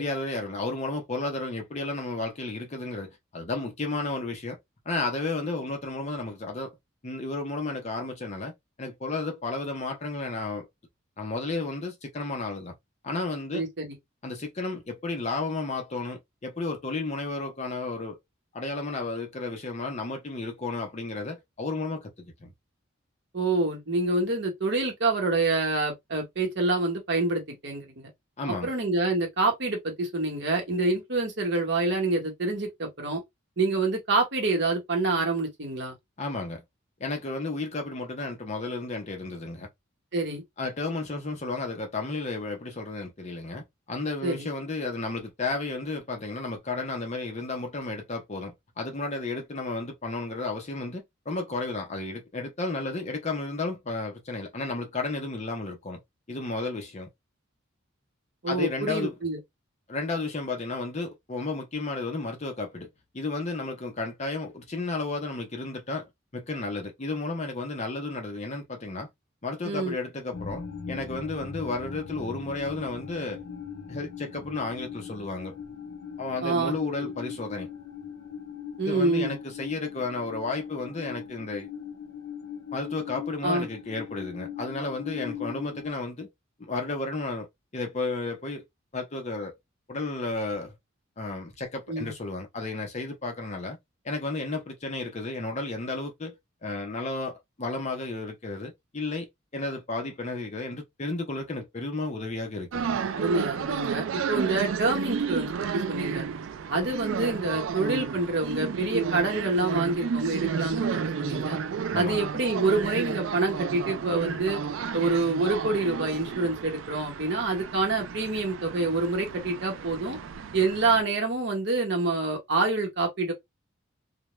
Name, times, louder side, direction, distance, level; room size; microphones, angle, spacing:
voice 1, 0.0-4.6 4.9-6.8 7.0-8.5 8.8-10.7 11.2-12.7 13.0-13.6 14.2-18.2 18.5-22.5 28.4-28.7 36.2-36.6 37.0-39.7 40.6-56.0 56.3-57.1 58.5-59.2 59.9-62.9 63.1-66.1 66.3-69.1 69.4-73.4 73.9-75.6 76.2-77.7 78.8-81.7 82.7-86.3 86.6-87.5 87.7-88.6 88.9-89.5 89.9-90.7 91.2-93.8 94.0-96.3 96.6-99.3 99.5-103.0 111.9-112.2, left 3 dB, 35° left, 0.6 m, -33 dB
voice 2, 13.5-14.0 23.3-28.1 28.6-33.2 33.6-35.9 40.1-40.4 44.2-44.5 58.4-59.4 69.6-69.9 76.4-76.7 77.0-77.1 78.8-79.4 83.4-83.7 91.9-92.1 103.1-106.2 106.7-111.6 111.9-114.6 114.9-120.2 120.5-123.3, right 3 dB, 55° right, 1.0 m, -27 dB
sound 1, 70.3-85.9, left 7 dB, 85° left, 0.6 m, -40 dB
sound 2, 102.7-121.0, right 6 dB, 70° right, 0.3 m, -32 dB
2.2 x 2.2 x 3.0 m
head